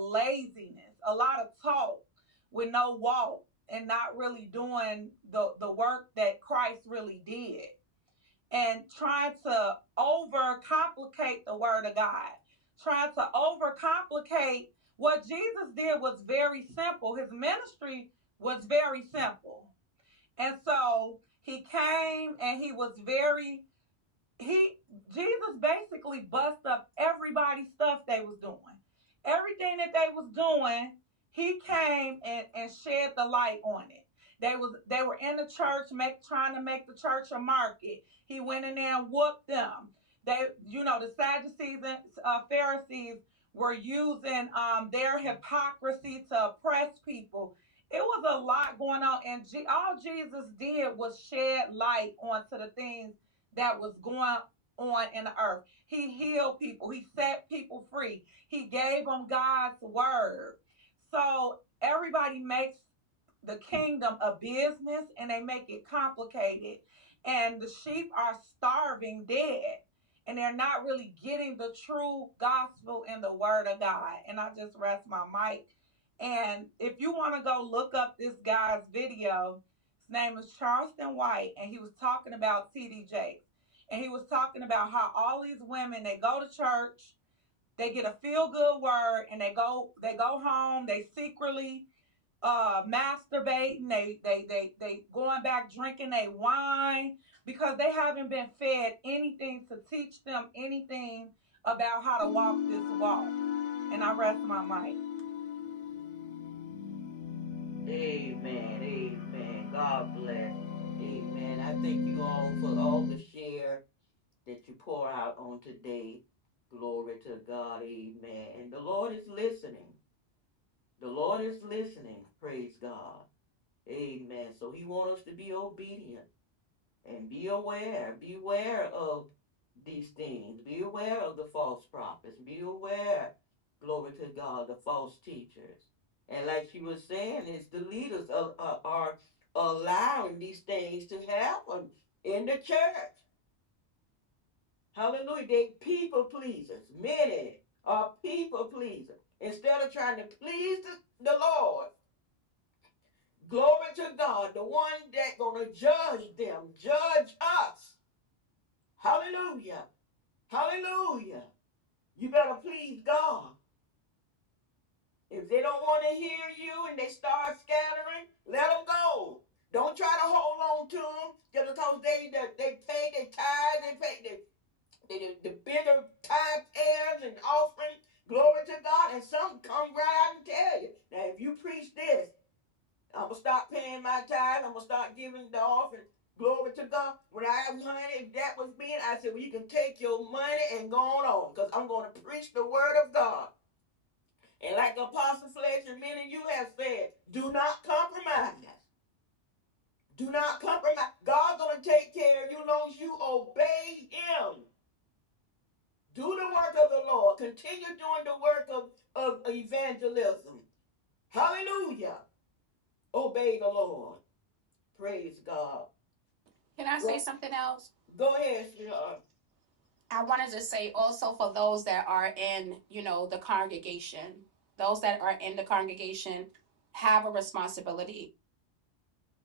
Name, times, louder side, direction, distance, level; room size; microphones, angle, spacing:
voice 1, 0.0-2.0 2.5-3.4 3.7-7.7 8.5-12.4 12.8-14.6 15.0-18.0 18.4-19.6 20.4-21.1 21.5-23.6 24.4-24.7 25.1-28.8 29.2-30.9 31.3-34.0 34.4-38.0 38.3-39.9 40.3-43.2 43.5-47.5 47.9-53.1 53.6-54.4 54.8-55.6 55.9-58.2 58.5-60.5 61.1-61.5 61.8-62.7 63.4-66.8 67.2-68.4 68.6-69.8 70.3-75.6 76.2-79.6 80.1-83.3 83.9-87.1 87.8-91.8 92.4-97.1 97.5-99.6 99.9-101.3 101.6-103.3 103.9-104.9, right 2 dB, 45° right, 0.4 m, -31 dB
sound 1, 102.2-113.2, left 6 dB, 80° left, 0.9 m, -35 dB
voice 2, 107.9-110.5 111.0-113.8 114.5-114.6 114.9-116.2 116.7-119.9 121.0-123.2 123.9-126.2 127.1-129.2 129.9-133.3 133.8-135.7 136.3-139.1 139.5-141.9 142.2-143.1 144.9-147.6 147.9-149.0 149.4-151.9 153.5-157.9 159.0-159.9 160.5-161.5 162.2-163.5 165.3-169.4 169.7-174.4 175.1-178.0 178.3-182.3 183.1-186.0 186.4-193.5 194.6-198.7 200.1-204.6 206.1-208.9 209.1-210.6 211.3-212.2 213.1-214.2 215.0-215.9 217.0-217.2 218.1-219.2, left 3 dB, 55° left, 0.6 m, -31 dB
voice 3, 216.8-217.9 220.1-224.4 224.8-226.5 226.9-228.3, right 6 dB, 80° right, 1.0 m, -31 dB
2.8 x 2.1 x 2.3 m
omnidirectional pair, 1.2 m